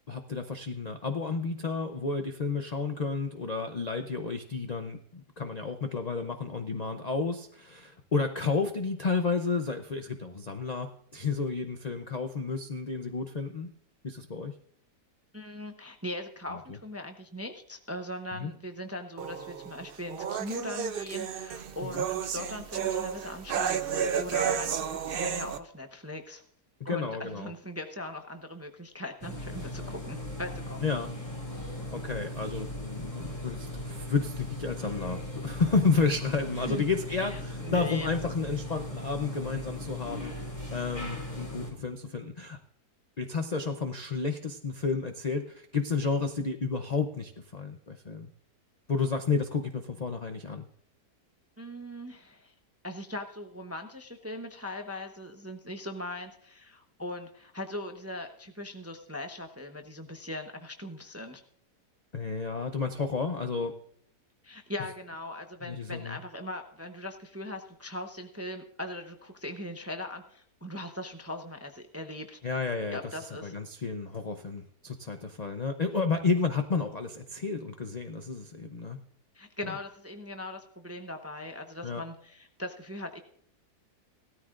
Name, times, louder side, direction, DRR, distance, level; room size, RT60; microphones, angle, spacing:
voice 1, 0.1-13.7 14.0-14.6 16.5-16.6 18.3-18.5 21.8-22.0 26.8-27.5 30.8-31.1 31.9-40.3 40.7-42.6 43.2-48.3 48.9-50.7 62.1-63.7 65.6-66.2 72.4-73.1 73.4-79.0 79.6-79.7 81.8-82.0, left 4 dB, 60° left, 6 dB, 0.4 m, -31 dB
voice 2, 15.3-26.4 26.8-30.8 36.7-36.8 37.1-37.4 37.6-38.1 51.6-52.5 52.8-61.4 64.4-72.4 72.9-73.5 79.3-83.2, left 1 dB, 15° right, 5 dB, 0.5 m, -40 dB
sound 1, 19.2-25.6, right 8 dB, 85° right, 0.5 m, -32 dB
public bathroom ambience, 29.2-41.7, left 1 dB, 20° left, 2.8 m, -38 dB
17.0 x 13.0 x 2.5 m, 0.64 s
omnidirectional pair, 1.8 m